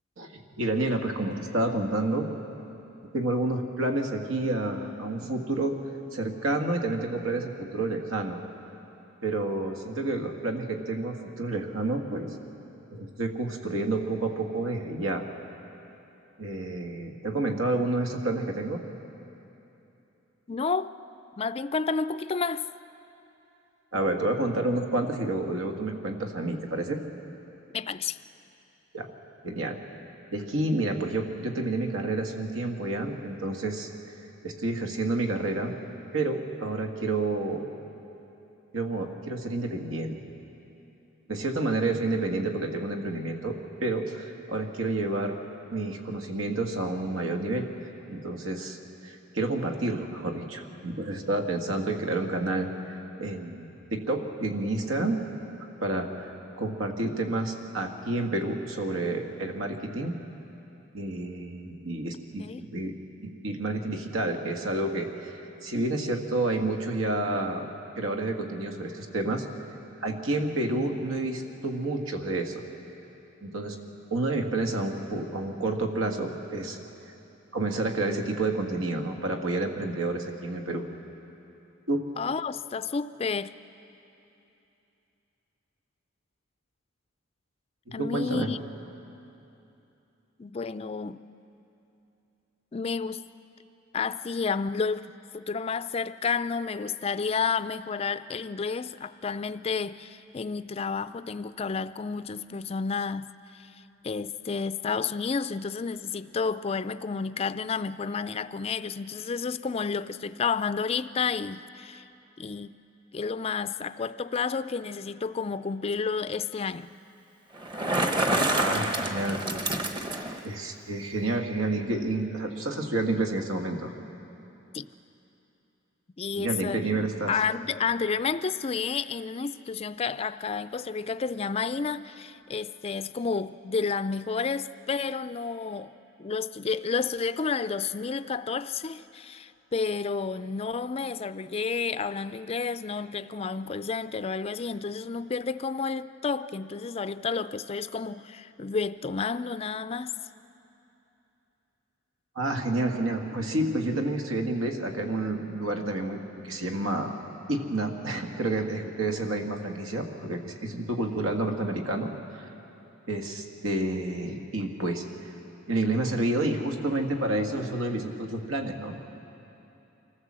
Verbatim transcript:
Y Daniela, pues como te estaba contando, tengo algunos planes aquí a, a un futuro cercano y también tengo planes a futuro lejano, pero siento que los planes que tengo a futuro lejano, pues los estoy construyendo poco a poco desde ya. Eh, ¿te he comentado alguno de estos planes que tengo? No, más bien cuéntame un poquito más. A ver, te voy a contar unos cuantos y luego, luego tú me cuentas a mí, ¿te parece? Me parece. Ya, genial. De aquí, mira, pues yo, yo terminé mi carrera hace un tiempo ya, entonces estoy ejerciendo mi carrera, pero ahora quiero, quiero, quiero ser independiente. De cierta manera yo soy independiente porque tengo un emprendimiento, pero ahora quiero llevar mis conocimientos a un mayor nivel. Entonces, quiero compartirlos, mejor dicho. Entonces estaba pensando en crear un canal en TikTok y en Instagram para compartir temas aquí en Perú sobre el marketing y, y, y- Ok. y- y el marketing digital, que es algo que, si bien es cierto, hay muchos ya creadores de contenido sobre estos temas, aquí en Perú no he visto muchos de esos. Entonces, uno de mis planes a un, fu- a un corto plazo es comenzar a crear ese tipo de contenido, ¿no? Para apoyar a emprendedores aquí en el Perú. ¿Tú? Oh, está súper. ¿Y A tú mí, cuéntame? bueno, me gusta, así, a lo futuro más cercano, me gustaría mejorar el inglés. Actualmente en mi trabajo tengo que hablar con muchas personas, este, de Estados Unidos, entonces necesito poderme comunicar de una mejor manera con ellos. Entonces eso es como lo que estoy trabajando ahorita y y es lo más a corto plazo que necesito como cumplirlo este año. Ah, genial. Este, genial, genial. ¿Y qué- y, o sea, tú estás estudiando inglés en este momento? Sí. Y Genial, ¿en eso, qué nivel estás? ante- anteriormente estudié en una institución que- acá en Costa Rica que se llama I N A. Este es como de las mejores, pero no lo estudié, lo estudié como en el dos mil catorce, pero no me desarrollé hablando inglés, no entré como a un call center o algo así, entonces uno pierde como el toque. Entonces ahorita lo que estoy es como retomando nada más. Ah, genial, genial. Pues sí, pues yo también estudié en inglés acá en un lugar también muy, que se llama I C N A, creo que eh, debe ser la misma franquicia, porque es Instituto Cultural Norteamericano. Este, y pues el inglés me ha servido y justamente para eso es uno de mis otros planes, ¿no?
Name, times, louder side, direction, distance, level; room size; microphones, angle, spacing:
voice 1, 0.2-2.3 3.1-5.7 6.1-8.4 9.2-12.3 12.9-15.2 16.4-18.8 23.9-27.0 28.9-29.1 29.4-29.8 30.3-33.9 34.4-35.8 36.1-37.7 38.7-40.3 41.3-45.4 45.7-47.7 48.1-55.2 55.8-60.1 60.9-62.9 63.2-67.7 68.0-69.5 70.0-72.7 73.4-73.8 74.1-76.8 77.5-80.9 81.9-82.1 87.9-88.5 118.6-119.4 120.4-123.9 126.3-127.4 152.4-157.1 157.5-162.5 163.1-165.0 165.7-169.0, right 2 dB, 85° right, 1.8 m, -29 dB
voice 2, 20.5-20.9 21.4-22.7 27.7-28.2 62.4-62.7 82.2-83.5 87.9-88.6 90.4-91.2 92.7-93.2 93.9-103.3 103.6-103.7 104.0-112.0 112.4-112.7 113.1-116.9 124.7-124.9 126.2-126.8 127.3-135.9 136.2-150.1, left 5 dB, 30° left, 0.4 m, -31 dB
Bicycle, 117.6-120.4, right 1 dB, 25° right, 1.0 m, -27 dB
25.0 x 15.0 x 7.5 m
head